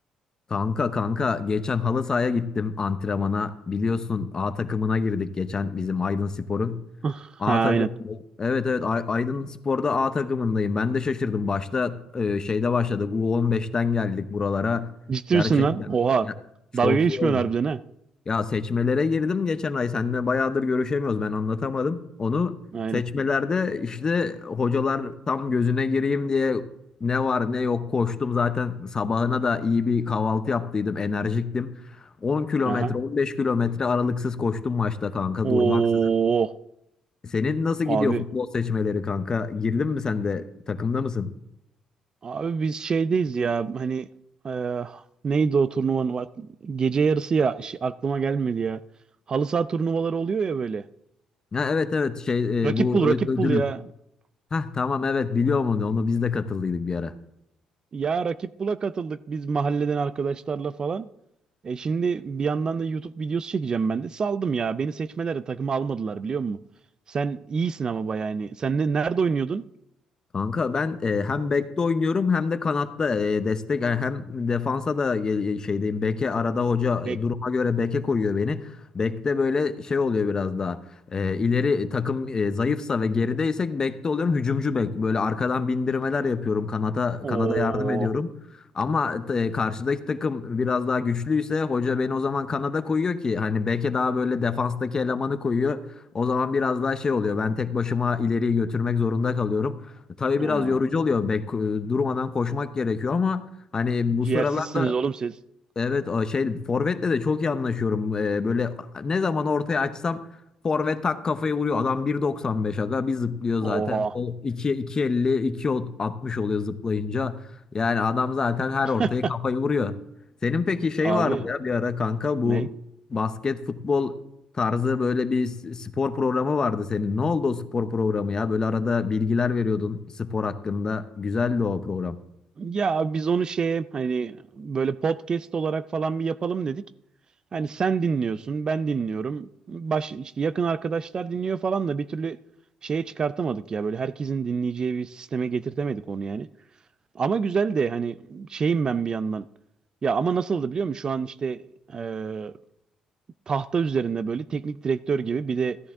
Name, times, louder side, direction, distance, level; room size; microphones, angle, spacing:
voice 1, 0.5-6.8 7.4-14.9 15.3-15.7 16.8-17.4 18.3-22.6 22.9-26.7 27.0-35.8 37.2-41.3 51.5-53.6 54.5-57.1 70.3-80.8 81.1-88.3 88.5-95.8 96.1-99.8 100.2-104.9 105.8-110.3 110.6-117.4 117.7-120.0 120.4-122.7 123.1-124.2 124.6-132.2, left 4 dB, 30° left, 0.7 m, -25 dB
voice 2, 7.0-7.9 15.1-16.3 16.7-17.8 22.7-23.0 32.7-32.9 35.4-36.5 37.9-38.2 42.2-44.1 44.4-48.8 49.3-50.9 52.6-53.8 57.9-61.1 61.6-66.6 67.1-69.6 77.0-77.2 87.2-88.1 100.4-100.8 104.2-105.3 113.6-114.1 119.0-119.1 121.0-121.5 122.4-122.7 132.6-136.8 137.5-142.4 142.8-146.5 147.1-149.5 150.0-151.6 151.9-152.5 153.5-155.8, right 5 dB, 40° right, 0.4 m, -26 dB
14.0 x 10.0 x 3.6 m
cardioid pair, 100°, 2 cm